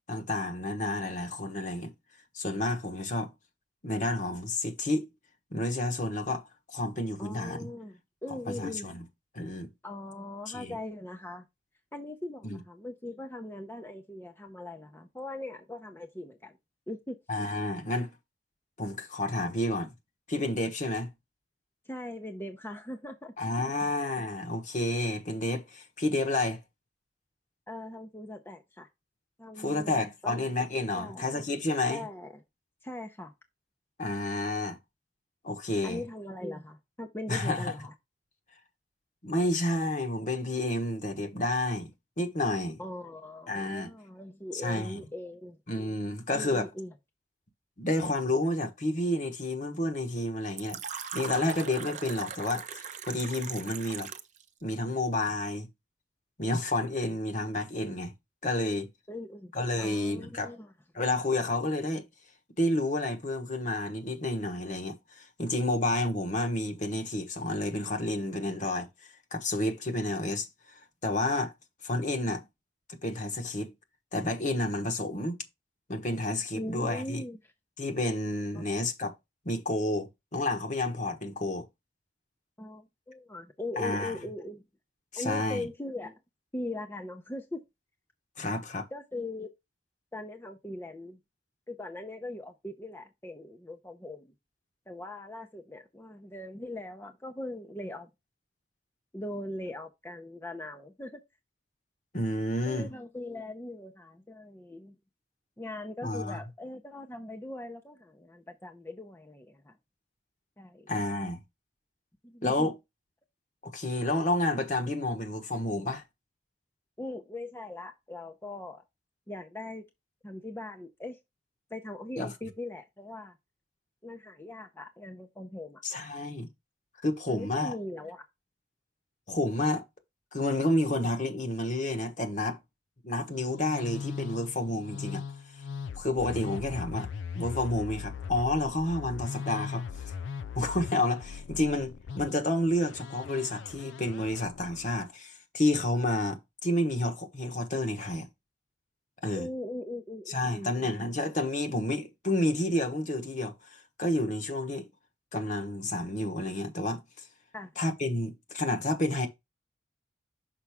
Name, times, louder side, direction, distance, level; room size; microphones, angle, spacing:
voice 1, 0.1-1.9 2.3-3.3 3.8-5.0 5.5-6.4 6.7-7.7 8.5-9.0 9.3-9.7 10.5-10.8 12.4-12.6 17.3-18.1 18.8-19.9 20.3-21.1 23.4-26.6 29.6-32.1 34.0-34.8 35.4-36.0 37.3-37.7 39.2-41.9 42.2-42.8 43.5-43.9 44.5-45.0 45.7-46.7 47.8-50.8 51.1-54.1 54.6-55.7 56.4-58.1 58.4-58.9 59.5-60.5 60.9-62.0 62.6-68.9 69.3-71.5 71.8-72.4 73.0-73.7 74.1-75.4 75.9-77.2 77.8-79.1 79.4-81.6 83.8-84.2 85.1-85.7 88.4-88.8 102.1-102.9 106.0-106.4 110.9-111.4 112.4-112.7 113.6-116.0 122.2-122.3 125.8-126.5 127.0-127.7 129.3-129.8 130.3-132.6 133.0-135.2 136.0-137.1 137.3-140.1 140.5-148.3 149.2-149.5 150.3-154.9 155.3-157.3 157.8-159.3, left 1 dB, 45° left, 1.2 m, -30 dB
voice 2, 7.2-8.9 9.8-11.4 11.9-16.6 16.9-17.2 21.9-23.3 27.7-28.9 29.4-30.4 30.9-31.2 31.9-32.4 32.8-33.3 35.8-37.9 42.8-45.6 46.3-46.9 59.1-60.7 76.5-77.5 82.6-84.6 85.2-86.2 86.5-87.6 88.9-89.5 90.1-91.2 91.7-94.3 94.9-98.1 99.1-101.2 102.7-105.0 105.6-109.8 110.6-110.9 112.2-112.7 117.0-118.8 119.3-119.8 120.2-121.2 121.7-123.4 124.0-125.8 127.3-128.2 149.4-150.9 157.5-157.7, left 1 dB, 15° left, 0.7 m, -40 dB
Fill (with liquid), 50.6-54.4, right 7 dB, 40° right, 0.7 m, -39 dB
Musical instrument, 133.3-145.0, left 6 dB, 85° left, 0.4 m, -40 dB
6.1 x 5.4 x 3.5 m
head